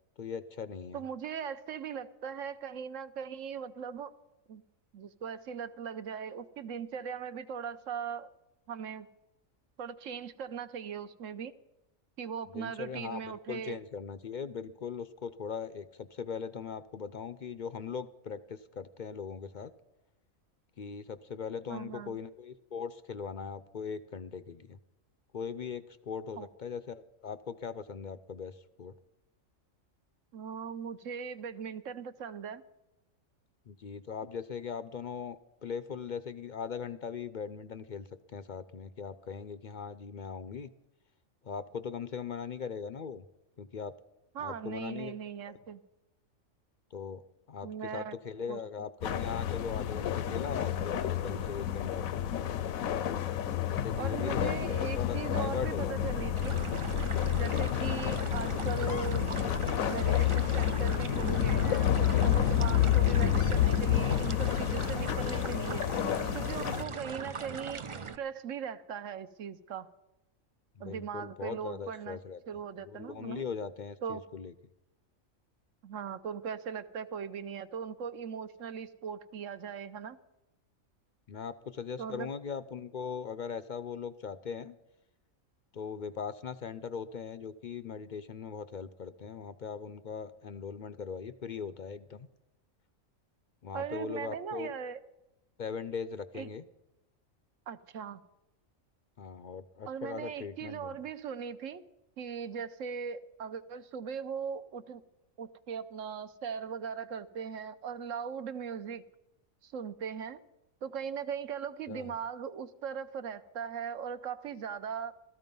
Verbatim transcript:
तो ये अच्छा नहीं तो है। मुझे ऐसे भी लगता है कहीं ना कहीं मतलब जिसको ऐसी लत लग जाए उसकी दिनचर्या में भी थोड़ा सा हमें थोड़ा चेंज करना चाहिए उसमें भी, कि वो अपना दिनचर्या रूटीन हाँ में उठे। बिल्कुल चेंज करना चाहिए, बिल्कुल उसको थोड़ा, एक सबसे पहले तो मैं आपको बताऊं कि जो हम लोग प्रैक्टिस करते हैं लोगों के साथ, कि सबसे पहले तो हाँ उनको हाँ। कोई ना कोई स्पोर्ट्स खिलवाना है आपको एक घंटे के लिए। कोई भी एक स्पोर्ट हो सकता है, जैसे आपको क्या पसंद है, आपका बेस्ट स्पोर्ट? हाँ, मुझे बैडमिंटन पसंद है। जी, तो आप जैसे कि आप दोनों प्लेफुल, जैसे कि आधा घंटा भी बैडमिंटन खेल सकते हैं साथ में, कि आप कहेंगे कि हाँ जी मैं आऊँगी, तो आपको तो कम से कम मना नहीं करेगा ना वो, क्योंकि आप, हाँ, आपको मना नहीं नहीं नहीं नहीं करेगा। ऐसे। तो आपके साथ मैं तो खेलेगा, अगर आप कहेंगे हाँ चलो आधे घंटे खेला, तो आधे घंटे एक घंटा और खेलेगा। ऐसे और खेलेंगे मुझे तो एक थोड़ा चीज और भी डाइवर्ट हो पता जाएगा। चली थी, जैसे कि आजकल मेडिटेशन सेंटर भी खुल गए हैं, क्योंकि उनको दिमाग को रिलैक्स करने के लिए, इन सब चीजों से निकलने के लिए, क्योंकि उनको कहीं ना कहीं स्ट्रेस भी रहता है इस चीज का, और बिल्कुल, दिमाग पे बहुत लोड ज़्यादा पड़ना स्ट्रेस रहता शुरू हो है, वो जाता है ना अपना। लोनली हो जाते हैं इस तो चीज़ को लेके। हाँ, तो उनको ऐसे लगता है कोई भी नहीं है, तो उनको इमोशनली सपोर्ट किया जाए, है ना। मैं आपको सजेस्ट तो करूँगा मतलब कि आप उनको, अगर ऐसा वो लोग चाहते हैं, तो विपासना सेंटर होते हैं जो कि मेडिटेशन में बहुत हेल्प करते हैं, वहाँ पे आप उनका एनरोलमेंट करवाइए, फ्री होता है एकदम। वहाँ पे पर वो लोग मैंने ना आपको यार सेवन डेज एक, रखेंगे। अच्छा, हाँ, और और अच्छा मैंने खासा एक चीज ट्रीटमेंट और देंगे। भी सुनी थी कि जैसे अगर सुबह वो उठ उठ के अपना सैर वगैरह करते हैं और लाउड म्यूजिक सुनते हैं, तो कहीं ना कहीं कह लो कि अच्छा। दिमाग उस तरफ रहता है और काफी ज्यादा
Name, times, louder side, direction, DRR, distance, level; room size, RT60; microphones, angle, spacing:
voice 1, 0.2-1.0 12.5-19.7 20.8-24.8 25.3-28.9 33.7-40.7 41.4-43.2 43.6-43.9 44.4-45.2 45.5-45.6 46.9-47.2 47.5-52.8 53.7-56.1 66.7-67.0 70.8-74.5 81.3-84.7 85.7-92.3 93.6-94.7 95.6-96.6 99.2-101.0 111.9-112.1, left 6 dB, 55° left, 13 dB, 0.5 m, -40 dB
voice 2, 0.9-4.1 4.5-4.6 4.9-8.3 8.7-9.1 9.8-11.5 12.2-13.8 21.7-22.2 26.4-26.5 30.3-32.6 44.3-45.8 47.6-48.2 48.5-48.6 54.0-56.6 57.4-59.3 59.9-65.8 66.3-67.9 68.2-69.9 70.8-72.2 72.5-73.4 74.0-74.2 75.8-80.2 82.0-82.3 93.7-95.0 96.3-96.5 97.7-98.2 99.8-101.8 102.2-105.0 105.4-109.0 109.6-110.4 110.8-115.1, right 7 dB, 70° right, 12 dB, 1.1 m, -39 dB
sound 1, 49.0-66.8, left 10 dB, 85° left, 1.2 m, -29 dB
sound 2, 56.3-68.2, right 5 dB, 50° right, 0.3 m, -40 dB
16.5 x 14.0 x 5.4 m, 0.94 s
omnidirectional pair, 1.4 m